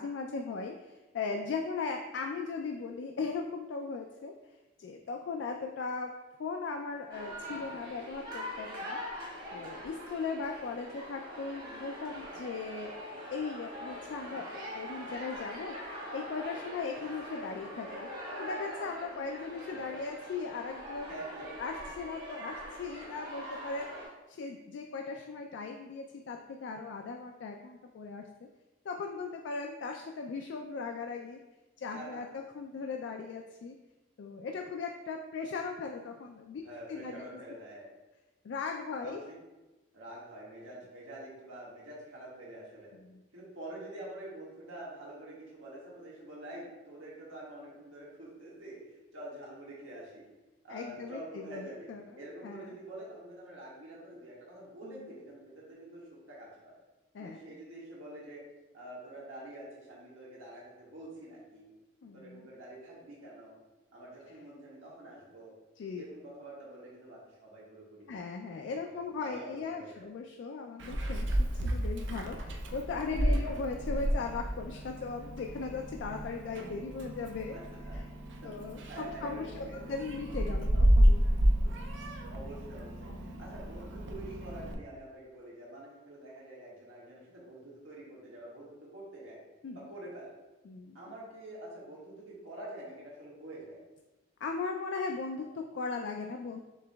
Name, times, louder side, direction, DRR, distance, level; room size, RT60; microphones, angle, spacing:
voice 1, 0.0-4.3 4.8-6.1 6.4-9.0 9.5-12.9 13.3-15.7 16.1-18.1 18.4-21.1 21.6-28.5 28.9-31.4 31.8-33.8 34.2-36.6 36.9-37.4 38.4-39.2 43.0-43.2 50.7-52.7 54.8-55.1 57.1-57.4 62.0-62.5 65.8-66.0 68.1-77.5 78.4-81.2 83.1-83.4 89.6-89.8 90.7-91.0 94.4-96.6, left 4 dB, 65° left, 2 dB, 0.3 m, -38 dB
sound 1, 7.1-24.1, equal, 45° right, 1.4 m, -43 dB
voice 2, 21.1-21.5 31.9-32.2 36.6-37.9 38.9-39.3 39.9-42.9 43.3-50.3 50.6-56.7 57.2-58.4 58.7-61.7 62.1-63.6 63.9-65.5 66.0-68.1 68.8-70.1 73.2-73.6 77.5-78.0 78.4-78.5 78.9-79.8 82.2-89.4 89.7-90.4 90.9-93.8, right 1 dB, 90° right, -5 dB, 1.5 m, -47 dB
Meow, 70.8-84.7, equal, 70° right, 0.5 m, -31 dB
7.1 x 2.9 x 2.2 m, 1.1 s
head